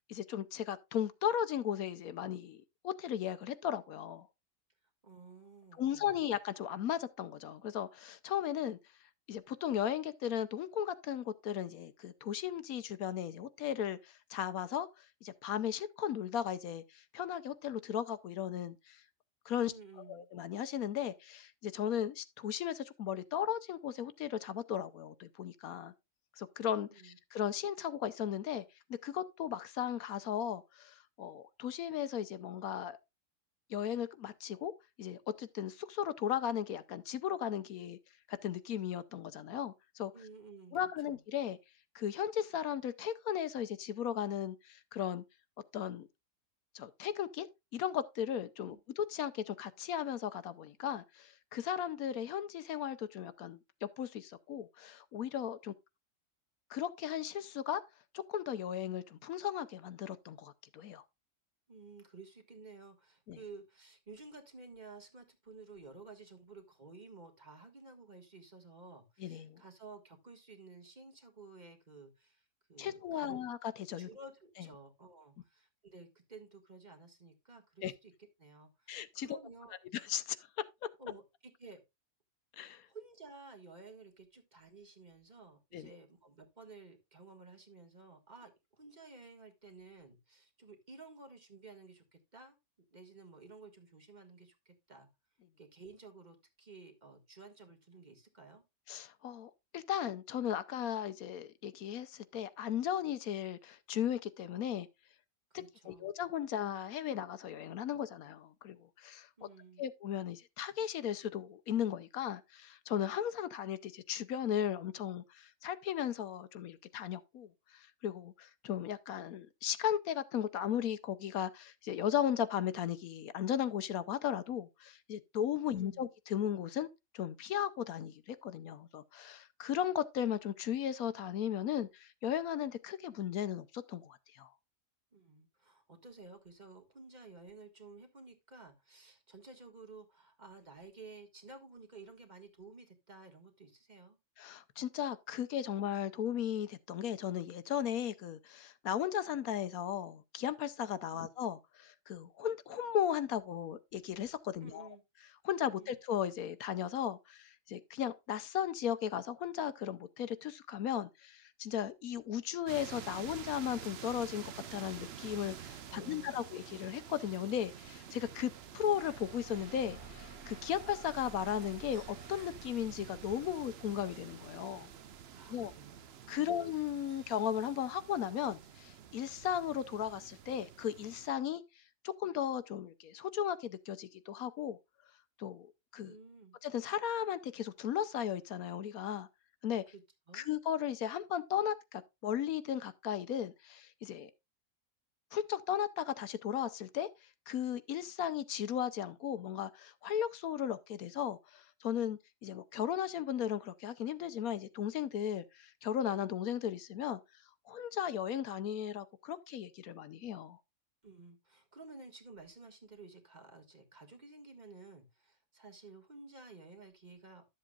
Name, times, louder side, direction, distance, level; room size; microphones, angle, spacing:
voice 1, 0.1-4.3 5.8-8.8 9.3-19.0 19.5-19.7 20.1-25.9 26.4-28.6 29.0-33.0 33.7-34.7 35.0-38.0 38.3-40.1 40.7-41.6 41.9-45.2 45.7-46.1 46.7-47.5 47.7-55.7 56.7-57.8 58.1-61.0 63.3-63.4 69.2-69.6 72.8-74.1 77.8-77.9 78.9-79.4 80.1-80.4 82.6-82.9 85.7-85.9 98.9-104.9 105.5-109.3 109.8-126.9 127.1-134.5 144.4-154.9 155.4-174.9 175.5-175.7 176.3-181.6 182.0-184.8 185.4-185.7 185.9-186.2 186.6-189.3 189.6-189.8 190.3-194.3 195.3-197.1 197.5-207.2 207.7-210.6, left 10 dB, 75° left, 1.1 m, -36 dB
voice 2, 5.0-6.2 19.6-20.3 26.9-27.2 40.1-40.8 41.1-41.2 48.6-48.8 61.7-73.4 74.0-78.1 78.4-80.0 81.0-81.8 82.9-92.5 92.9-95.1 95.6-98.6 105.5-106.1 109.4-109.9 125.6-126.1 135.1-144.2 151.1-151.3 154.6-155.0 155.7-156.0 165.9-166.5 175.3-176.0 176.3-176.5 186.0-186.6 189.9-190.5 211.0-217.5, right 3 dB, 30° right, 1.6 m, -53 dB
sound 1, 162.7-181.3, right 8 dB, 55° right, 0.8 m, -50 dB
sound 2, 169.0-175.7, right 3 dB, 75° right, 2.5 m, -54 dB
12.0 x 7.6 x 2.4 m
omnidirectional pair, 1.6 m